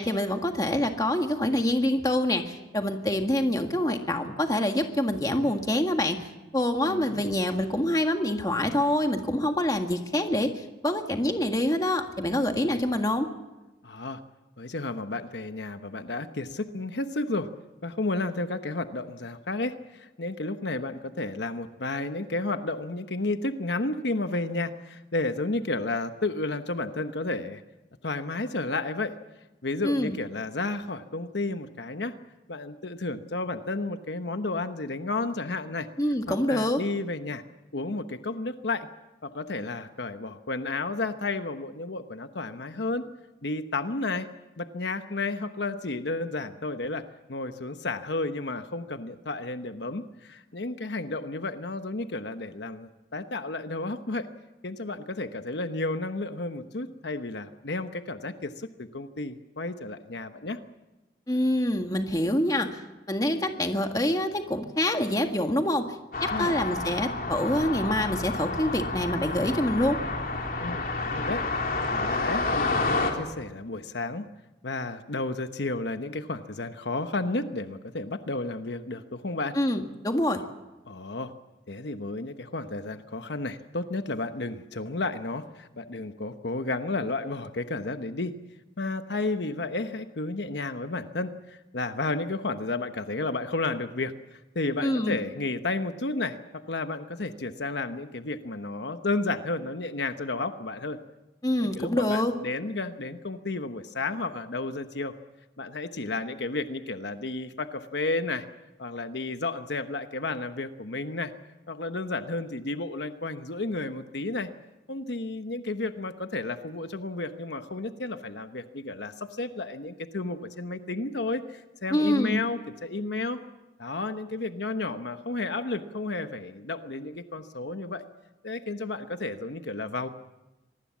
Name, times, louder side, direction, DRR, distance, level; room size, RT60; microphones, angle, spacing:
voice 1, 0.0-13.3 29.8-30.2 36.0-36.8 61.3-62.8 63.1-65.9 66.2-70.0 79.6-80.4 94.8-95.2 101.4-102.3 121.9-122.4, left 1 dB, 20° left, 5 dB, 1.7 m, -26 dB
voice 2, 6.8-7.3 12.7-12.9 13.8-14.2 14.6-17.5 17.8-27.6 28.0-29.2 29.6-32.1 32.5-35.9 36.3-37.4 37.7-38.9 39.2-43.0 43.4-44.3 44.6-54.3 54.6-60.6 66.3-66.5 70.6-71.4 71.9-74.3 74.6-79.6 80.9-81.3 81.7-88.3 88.8-101.0 101.6-105.2 105.6-108.5 108.8-111.3 111.7-114.5 114.9-123.4 123.8-128.0 128.4-130.1, left 2 dB, 75° left, 9 dB, 1.1 m, -32 dB
sound 1, 66.1-73.1, left 3 dB, 50° left, 3.4 m, -29 dB
25.0 x 19.5 x 7.3 m, 1.0 s
head